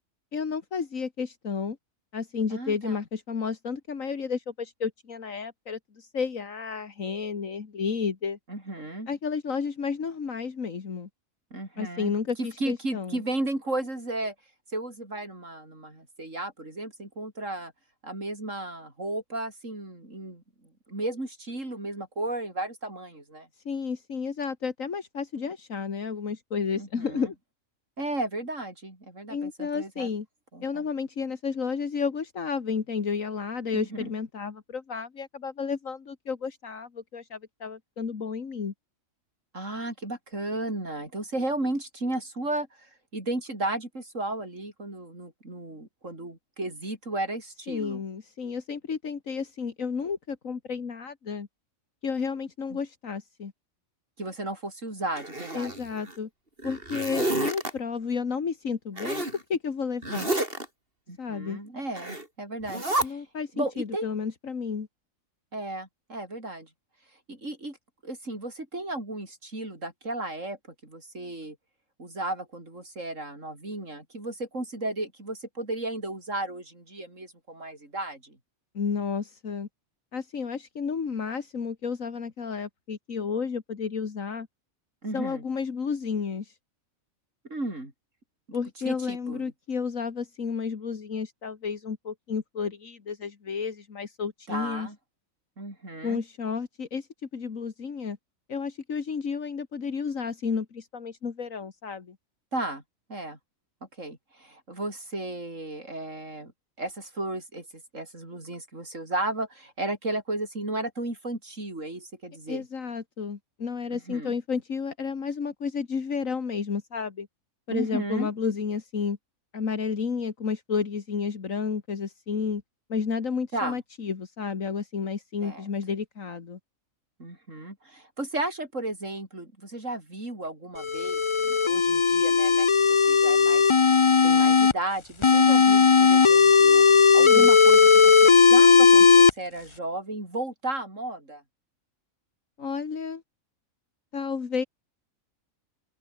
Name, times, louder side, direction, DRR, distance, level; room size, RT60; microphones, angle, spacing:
voice 1, 0.3-1.8 2.1-8.4 9.1-11.1 11.8-13.2 23.7-27.4 29.3-30.3 30.6-38.7 47.7-51.5 52.0-53.5 55.5-56.3 56.6-59.2 59.5-60.3 61.2-61.6 63.0-64.9 78.7-79.7 80.1-84.5 85.1-86.5 88.5-94.9 96.0-98.2 98.5-102.2 112.5-117.3 117.7-119.2 119.5-122.6 122.9-126.6 137.2-137.5 142.6-143.2 144.1-144.6, left 5 dB, 70° left, 2.2 m, -31 dB
voice 2, 2.5-3.0 8.5-9.1 11.5-12.1 12.6-14.3 14.7-17.7 18.0-20.4 20.9-23.5 26.8-27.2 28.0-30.1 30.5-30.9 33.7-34.1 39.5-48.0 52.7-52.8 54.2-55.7 56.9-57.4 61.1-62.1 62.4-63.2 63.5-64.1 65.5-66.7 67.3-67.8 68.0-71.6 72.0-78.4 85.0-85.4 87.5-87.9 88.9-89.5 94.5-95.0 95.6-96.2 102.5-102.8 103.1-103.4 104.0-106.5 106.8-112.7 113.9-114.3 117.7-118.3 123.5-123.8 125.4-125.7 127.2-133.7 134.2-136.8 137.1-141.4, right 2 dB, 60° right, 7.1 m, -34 dB
Zipper (clothing), 55.2-56.1 56.6-57.7 59.0-59.4 60.0-60.6 61.9-62.2 62.6-63.0, right 1 dB, 40° right, 6.2 m, -30 dB
sound 1, 130.8-134.7 135.2-139.3, left 5 dB, 40° left, 0.4 m, -17 dB
open air
omnidirectional pair, 1.4 m